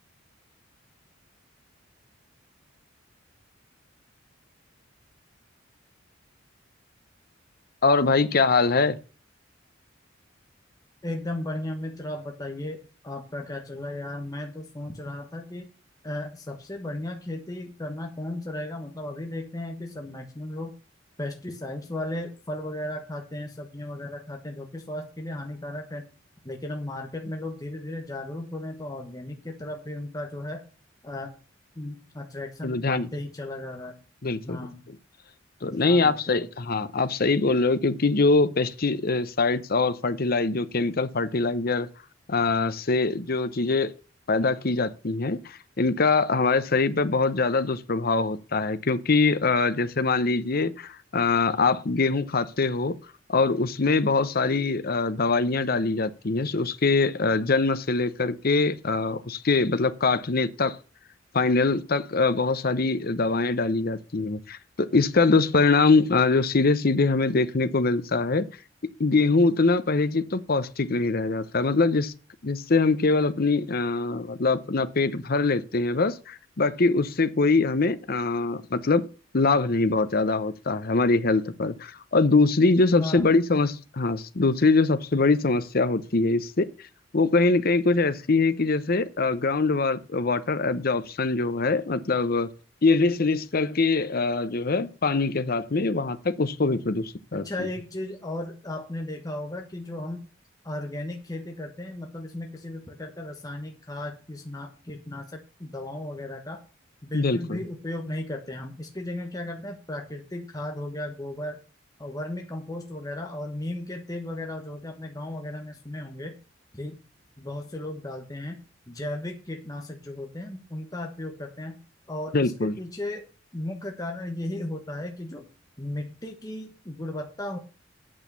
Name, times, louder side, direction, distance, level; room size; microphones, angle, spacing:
voice 1, 7.8-9.0 32.6-33.1 34.2-34.6 35.6-41.9 42.3-43.9 44.3-53.0 53.3-60.8 61.3-68.5 69.0-72.1 72.4-79.1 79.3-86.7 87.1-92.5 92.8-97.4 107.1-107.6 122.3-122.7, left 3 dB, 50° left, 0.8 m, -23 dB
voice 2, 11.0-15.7 16.0-20.7 21.2-26.1 26.4-30.6 31.0-31.3 31.7-33.9 34.4-34.8 35.6-36.5 83.0-83.3 97.4-100.2 100.6-106.6 107.0-111.6 112.0-116.3 116.7-117.0 117.4-118.6 118.9-121.8 122.1-123.2 123.5-125.5 125.8-127.6, left 1 dB, 20° left, 1.2 m, -35 dB
8.8 x 6.4 x 6.8 m
head